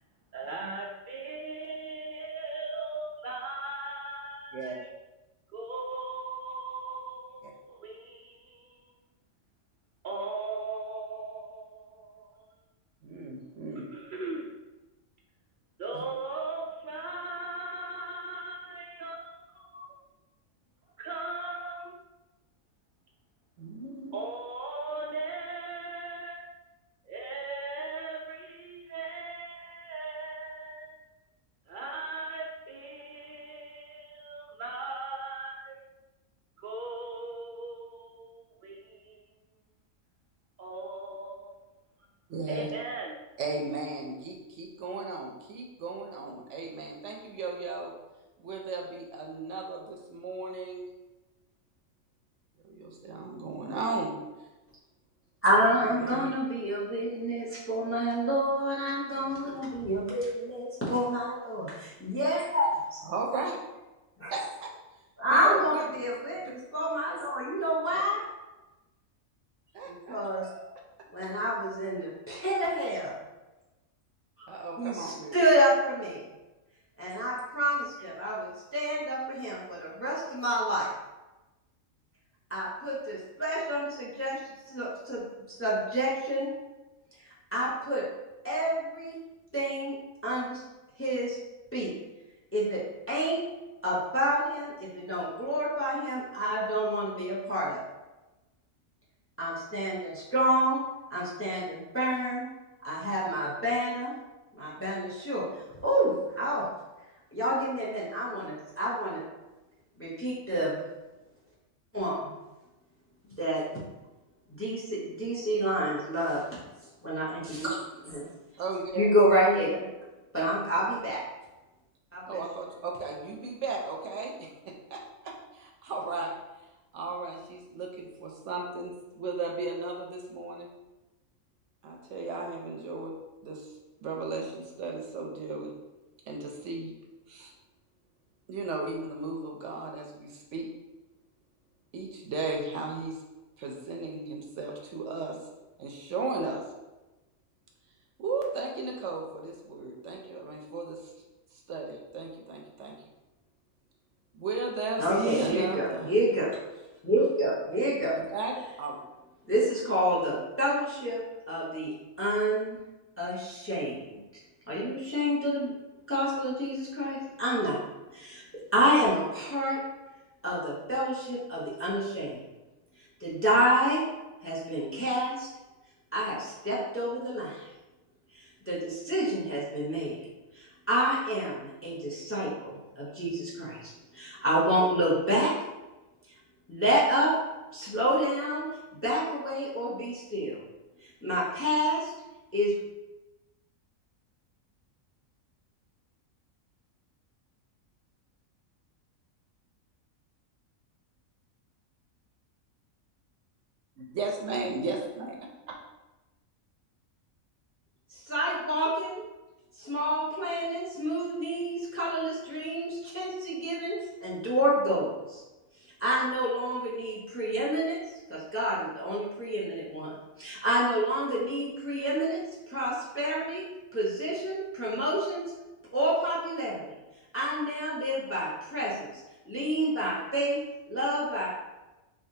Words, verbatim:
And I feel like yeah. going on. Mm-hmm. Though trials come mm-hmm. on every hand, I feel like going on. Yeah. Amen. Amen. Keep, keep going on. Keep going on. Amen. Thank you, Yo-Yo. Will there be another this morning? Yo-Yo said, I'm going on. I'm gonna be a witness for my Lord. I'm gonna be a witness for my Lord. Yes. All right. I'm gonna be a witness for my Lord. You know why? Because when I was in the pit of hell, Uh-oh, he stood up for me. And I promised him I would stand up for him for the rest of my life. I put this flesh under subjection. I put everything under his feet. If it ain't about him, if it don't glorify him, I don't want to be a part of it. I'm standing strong. I'm standing firm. I have my banner. My banner sure. Ooh, ouch. Y'all give me a minute. I want to. I want to repeat the one that D C D C Lions love when I introduce them. Oh, yeah. You go right here, but I'm, I'll be back. I'll oh, I thought, okay, you be back, okay? All right, all right. She's looking for something. Will there be another this morning? I tell you, I have enjoyed this Revelation study so dearly, and to see, you know, even the move of God as we speak each day, how he's presenting himself to us and showing us. Woo, thank you, Nicole, for this word. Thank you, I mean, for this study. Thank you, thank you, thank you. Will there be oh, yeah, here you go, here you go, here you go, here you go. Okay. Um, this is called the Fellowship of the Unashamed. Are you ashamed of the gospel of Jesus Christ? I'm not. I am a part of the fellowship of the unashamed. The die has been cast. I have stepped over the line. The decision has been made. I am a disciple of Jesus Christ. I won't look back, let up, slow down, back away, or be still. My past is Yes, ma'am. Yes, ma'am. Sight walking, small planning, smooth knees, colorless dreams, chintzy giving, and dwarf goals. I no longer need preeminence, because God is the only preeminent one. I no longer need preeminence, prosperity, position, promotions, or popularity. I now live by presence, lead by faith, love by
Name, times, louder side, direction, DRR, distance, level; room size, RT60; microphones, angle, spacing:
voice 1, 0.3-4.9 5.5-8.8 10.0-12.4 13.9-14.5 15.8-20.0 21.0-21.9 24.1-26.4 27.0-30.9 31.7-35.8 36.6-39.2 40.6-41.6 42.5-43.1, right 3 dB, 85° right, -2 dB, 0.4 m, -38 dB
voice 2, 13.0-13.9 15.9-16.0 23.6-24.1 42.3-42.7 43.4-47.9 48.4-50.9 52.6-54.2 55.9-56.4 63.0-63.6 64.3-64.7 65.3-66.1 67.9-68.0 69.7-70.7 71.2-71.3 74.5-75.4 118.6-119.2 119.6-119.9 122.3-126.3 126.9-130.7 131.8-133.1 133.4-133.7 134.0-135.7 136.3-136.9 137.3-137.5 138.5-140.7 141.9-143.2 143.6-145.4 145.8-146.6 148.2-151.1 151.7-152.9 154.3-156.2 158.1-159.0 204.0-205.5, right 3 dB, 65° right, 1 dB, 0.8 m, -35 dB
voice 3, 55.4-63.1 64.2-64.3 65.2-68.2 70.1-70.5 71.1-73.1 74.4-74.5 74.8-76.2 77.0-80.9 82.5-84.4 84.7-85.2 85.6-86.5 87.5-88.0 88.4-89.2 89.5-90.0 90.2-90.6 91.0-91.4 91.7-91.9 92.5-92.8 93.1-93.4 93.8-97.8 99.4-100.8 101.1-102.5 102.8-104.1 104.6-105.5 105.8-106.6 107.3-109.2 110.0-110.8 111.9-112.3 113.4-113.6 114.5-116.4 117.0-118.2 119.0-119.8 120.3-121.2 122.1-122.4 155.0-156.5 157.0-158.2 159.5-161.2 161.5-161.9 162.2-162.8 163.2-164.2 164.7-165.7 166.1-167.8 168.1-168.4 168.7-169.8 170.4-172.4 173.2-174.0 174.4-175.5 176.1-177.7 178.6-180.2 180.5-185.5 186.7-187.3 187.7-188.7 189.0-190.6 191.2-192.1 192.5-192.7 208.1-209.2 209.8-215.4 216.0-218.0 218.3-225.4 225.9-226.9 227.3-229.1 229.5-230.6 230.9-231.5, right 1 dB, 15° left, -6 dB, 0.6 m, -28 dB
3.5 x 3.3 x 2.7 m, 1.1 s
omnidirectional pair, 1.5 m